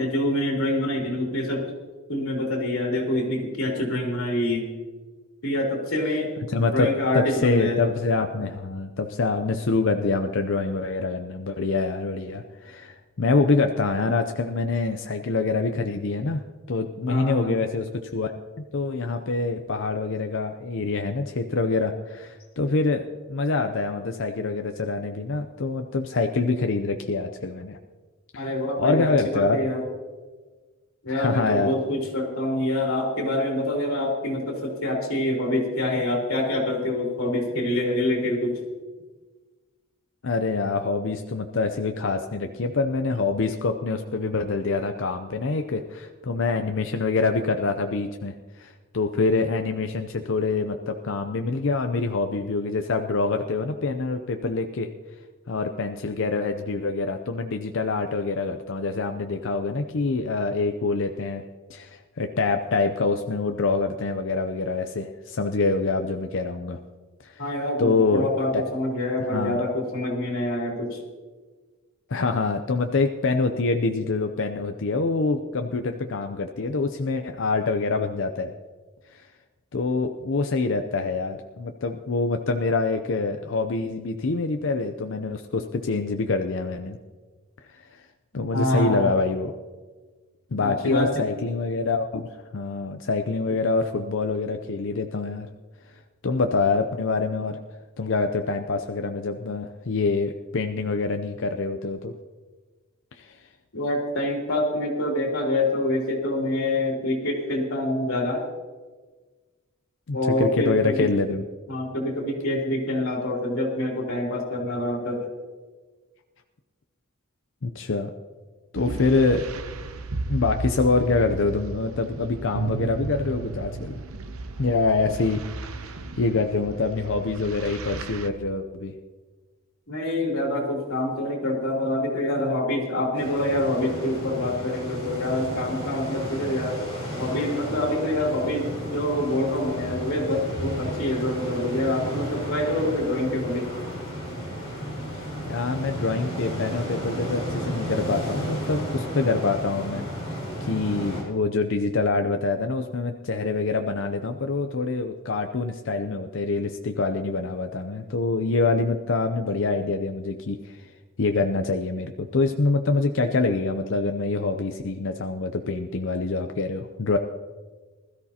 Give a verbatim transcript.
जो मैंने ड्राइंग बनाई थी ना उसमें सब उनमें बता दिया, देखो इतनी कितनी अच्छी ड्राइंग बनाई है। तो या तब से मैं अच्छा मतलब तब से तब से आपने हाँ तब से आपने शुरू कर दिया मतलब ड्राइंग वगैरह करना। बढ़िया यार बढ़िया। मैं वो भी करता हूँ यार, आजकल मैंने साइकिल वगैरह भी खरीदी है ना, तो महीने हो गए हाँ वैसे उसको छुआ है। तो यहाँ पे पहाड़ वगैरह का एरिया है ना, क्षेत्र वगैरह, तो फिर मज़ा आता है मतलब साइकिल वगैरह चलाने भी ना, तो मतलब साइकिल भी खरीद रखी है आजकल मैंने। अरे वाह और भाई क्या अच्छी करते हो बात है यार। आप? यार हाँ मैं हाँ तो बहुत यार। कुछ करता हूँ यार, आपके बारे में बताओ जरा, आपकी मतलब सबसे अच्छी हॉबीज क्या है, आप क्या क्या करते हो हॉबीज के रिलेटेड कुछ। अरे यार हॉबीज़ तो मतलब ऐसी कोई खास नहीं रखी है, पर मैंने हॉबीज़ को अपने उस पर भी बदल दिया था काम पे ना एक। तो मैं एनिमेशन वगैरह भी कर रहा था बीच में, तो फिर एनिमेशन से थोड़े मतलब काम भी मिल गया और मेरी हॉबी भी होगी। जैसे आप ड्रॉ करते हो ना पेन और पेपर लेके और पेंसिल कह रहे हो एच बी वगैरह, तो मैं डिजिटल आर्ट वगैरह करता हूँ। जैसे आपने देखा होगा ना कि अ, एक वो लेते हैं टैब टाइप का, उसमें वो ड्रॉ करते हैं वगैरह वगैरह, ऐसे समझ गए होगे आप जो मैं कह रहा हूँ। हाँ यार तो वो थोड़ा सा तो ट- समझ गया है, पर ज्यादा हाँ कुछ समझ में नहीं आया कुछ। हाँ हाँ तो मतलब एक पेन होती है, डिजिटल पेन होती है, वो कंप्यूटर पे काम करती है, तो उसी में आर्ट वगैरह बन जाता है। तो वो सही रहता है यार, मतलब वो मतलब मेरा एक हॉबी भी थी मेरी पहले, तो मैंने उसको उस पर चेंज भी कर दिया मैंने। तो मुझे सही लगा भाई हाँ वो। अच्छी बाकी और बात है। साइकिलिंग वगैरह और हाँ साइकिलिंग वगैरह और फुटबॉल वगैरह खेल ही रहता हूँ यार। तुम बताओ यार अपने बारे में, और तुम क्या करते हो टाइम पास वगैरह में जब अ, ये पेंटिंग वगैरह नहीं कर रहे होते हो तो। और टाइम पास में तो देखा जाए तो वैसे तो मैं क्रिकेट खेलता हूँ ज़्यादा। अच्छा और क्रिकेट फिर वगैरह कभी, खेल लेते हो। हाँ कभी कभी चेस भी खेलना था, तो जब मेरे को टाइम पास करना रहा तब। अच्छा तो फिर बाकी सब और क्या करते हो तुम, मतलब अभी काम वगैरह भी कर रहे हो कुछ आजकल, या ऐसे ही ये कर रहे हो मतलब अपनी हॉबीज़ वगैरह ही परस्यू कर रहे हो अभी। नहीं ज़्यादा कुछ काम तो नहीं करता, पर अभी तो यार हॉबीज आपने बोला यार हॉबीज के ऊपर बात करेंगे, तो यार काम का मतलब तो यार हॉबीज मतलब अभी तो यार हॉबीज जो बोल रहा हूँ मैं यार वे बस बहुत अच्छी है, तो यार आप मतलब ट्राई करो ड्राइंग के बारे में। यार मैं ड्राइंग पे पेन और पेपर पे तो अच्छे से नहीं कर पाता हूँ, मतलब उस पर कर पाता हूँ मैं कि वो जो डिजिटल आर्ट बताया था ना उसमें मैं चेहरे वगैरह बना लेता हूँ, पर वो थोड़े कार्टून स्टाइल में होते हैं, रियलिस्टिक वाले नहीं बना पाता मैं। तो ये वाली मतलब आपने बढ़िया आइडिया दिया मुझे कि ये करना चाहिए मेरे को। तो इसमें मतलब मुझे क्या क्या लगेगा, मतलब अगर मैं ये हॉबी सीखना चाहूँगा तो पेंटिंग वाली जो आप कह रहे हो ड्राइंग।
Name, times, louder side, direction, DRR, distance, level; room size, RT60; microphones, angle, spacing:
voice 1, 0.0-1.7 2.1-4.7 5.4-6.3 6.7-7.8 17.1-17.6 28.3-29.8 31.0-38.6 67.4-71.0 88.5-89.1 90.6-91.2 103.7-108.4 110.1-111.1 111.7-115.2 129.9-136.8 137.2-143.7, left 1 dB, 80° left, -1 dB, 3.2 m, -26 dB
voice 2, 6.5-16.4 16.7-18.3 18.7-23.0 23.3-27.8 28.3-28.5 28.8-29.6 31.1-31.8 40.2-54.9 55.5-61.4 61.7-66.8 67.2-67.4 67.8-68.3 68.5-68.6 69.3-69.6 72.1-78.5 79.1-79.3 79.7-87.0 87.7-88.0 88.3-89.6 90.5-95.5 96.2-97.6 98.0-102.1 103.1-103.4 110.1-111.4 117.6-118.1 118.7-119.5 120.3-123.9 124.6-125.4 125.8-128.9 145.1-160.9 161.2-167.2, left 3 dB, 60° left, 6 dB, 0.6 m, -25 dB
sound 1, 118.7-128.3, right 3 dB, 85° right, 0.9 m, -34 dB
sound 2, 133.1-151.2, equal, 30° left, 5.4 m, -33 dB
20.5 x 13.5 x 2.9 m, 1.4 s
head